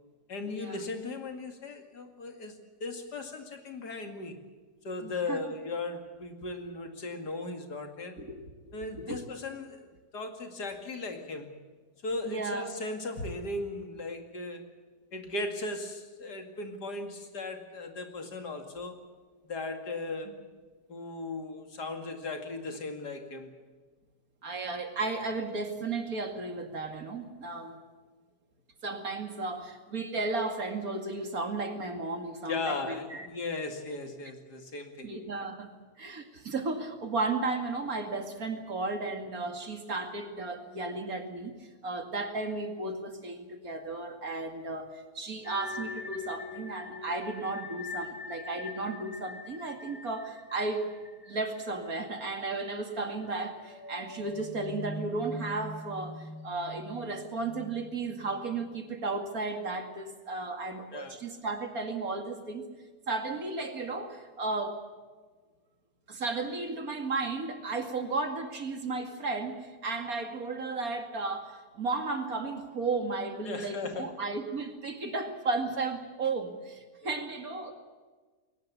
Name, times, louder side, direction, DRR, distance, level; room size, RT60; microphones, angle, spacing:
voice 1, 0.3-2.6 2.8-4.4 4.8-8.2 8.7-9.8 10.1-11.5 12.0-14.6 15.1-19.0 19.5-20.4 20.9-23.5 32.5-35.5 60.9-61.2 73.5-74.1 77.0-77.2, left 2 dB, 80° left, 5 dB, 2.9 m, -37 dB
voice 2, 5.0-5.4 8.2-9.2 12.2-12.7 24.4-27.8 28.8-33.3 35.0-41.5 41.8-50.9 51.3-62.7 63.1-64.8 66.1-77.7, right 3 dB, 60° right, 5 dB, 2.7 m, -34 dB
sound 1, 45.4-52.3 52.6-52.7 53.2-58.6, left 2 dB, 10° left, 4.5 m, -43 dB
21.0 x 19.0 x 8.3 m, 1.4 s
omnidirectional pair, 1.7 m